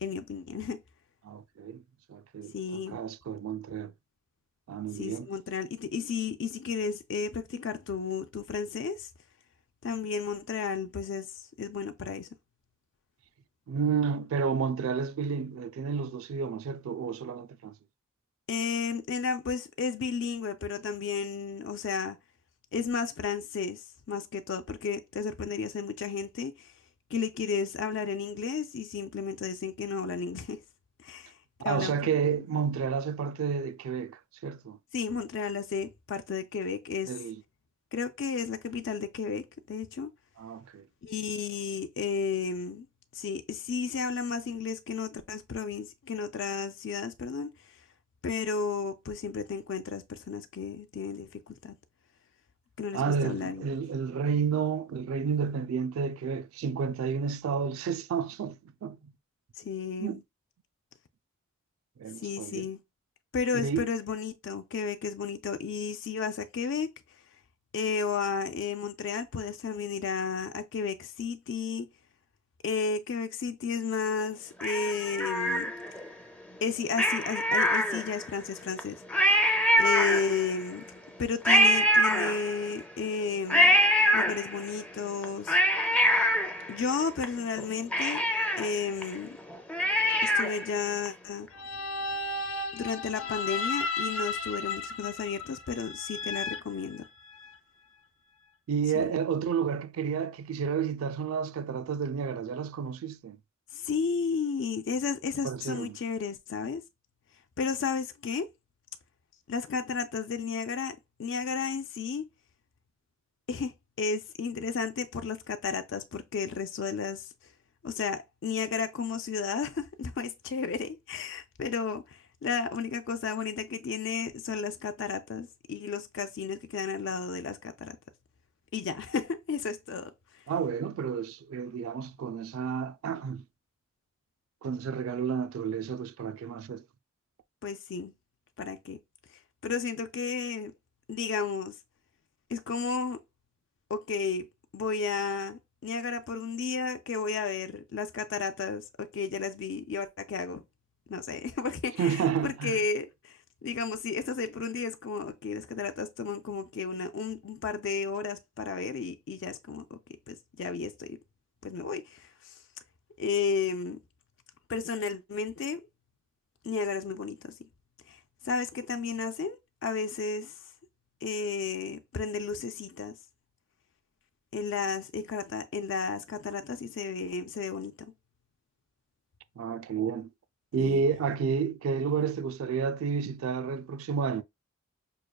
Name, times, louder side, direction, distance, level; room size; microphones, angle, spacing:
voice 1, 0.0-0.8 2.5-3.0 4.9-9.1 9.8-12.3 18.5-22.2 22.7-26.7 27.1-30.6 31.0-31.3 31.6-31.9 34.9-37.1 37.9-40.1 41.0-42.9 43.1-47.5 48.2-51.8 52.8-53.7 59.6-60.2 62.2-62.8 63.3-66.9 67.7-71.9 72.6-75.7 76.6-79.0 79.8-80.9 81.2-83.8 84.1-85.6 86.7-88.3 88.6-89.4 90.2-91.5 92.7-97.1 98.9-99.1 103.7-106.8 107.6-108.5 109.5-112.3 113.5-117.3 117.8-128.0 128.7-130.1 137.6-138.1 138.6-139.0 139.6-140.7 141.1-141.7 142.5-143.2 143.9-144.5 144.7-150.6 151.1-160.0 160.3-161.2 161.6-162.5 163.2-164.0 164.7-165.8 166.6-167.5 168.1-170.5 171.2-173.2 174.5-178.1 180.8-181.0, left 5 dB, 60° left, 0.4 m, -33 dB
voice 2, 1.2-1.8 2.1-2.5 2.9-3.9 4.7-5.3 13.7-17.7 31.7-34.8 37.1-37.4 40.4-40.8 52.9-59.1 60.0-60.2 62.0-62.7 63.5-63.9 98.7-103.4 105.4-106.0 130.5-133.4 134.6-136.8 152.0-152.8 179.6-180.3 180.7-184.4, right 6 dB, 80° right, 0.3 m, -31 dB
Cat, 74.6-76.1 76.9-78.3 78.8-78.9 79.1-80.6 81.4-82.8 83.5-84.8 85.2-87.2 87.6-87.7 87.9-90.7 91.1-91.2, equal, 5° left, 0.5 m, -24 dB
sound 1, 91.5-97.5, left 3 dB, 85° left, 0.8 m, -34 dB
6.3 x 2.2 x 2.3 m
head